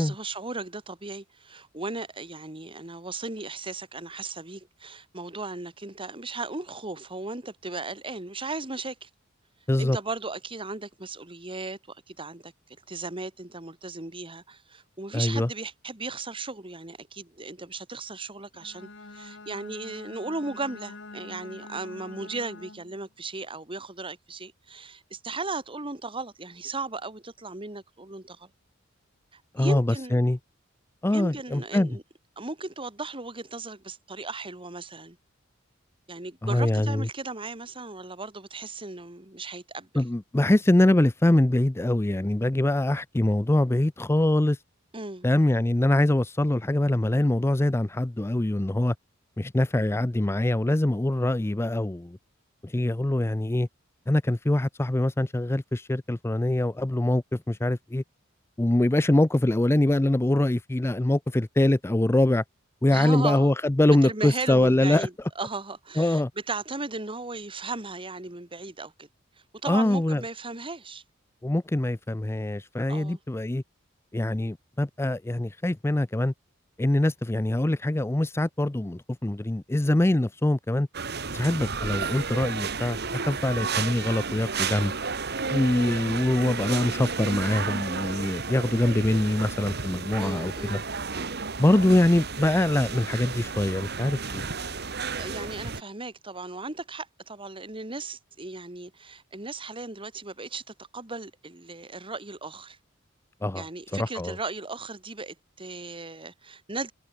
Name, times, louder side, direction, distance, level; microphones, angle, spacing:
voice 1, 0.0-9.1 9.8-12.5 12.9-28.5 29.3-30.2 31.1-32.0 32.4-35.2 36.1-40.0 44.9-45.3 62.9-63.5 63.8-69.1 69.6-71.0 72.9-73.2 90.2-90.8 91.1-91.4 94.7-102.8 103.5-106.9, right 3 dB, 25° right, 2.4 m, -36 dB
voice 2, 15.1-15.5 29.5-30.4 31.0-31.9 36.4-37.1 40.0-44.6 45.2-48.9 49.4-52.2 52.6-53.7 54.1-58.0 58.6-62.4 62.8-65.1 66.0-66.3 69.7-70.2 71.4-73.6 74.1-76.3 76.8-80.9 81.3-84.9 85.5-90.8 91.6-94.4 103.4-103.6 103.9-104.4, left 1 dB, 15° left, 0.5 m, -24 dB
Bowed string instrument, 18.5-23.0, left 3 dB, 65° left, 2.7 m, -45 dB
sound 1, 80.9-95.8, right 5 dB, 55° right, 2.8 m, -32 dB
head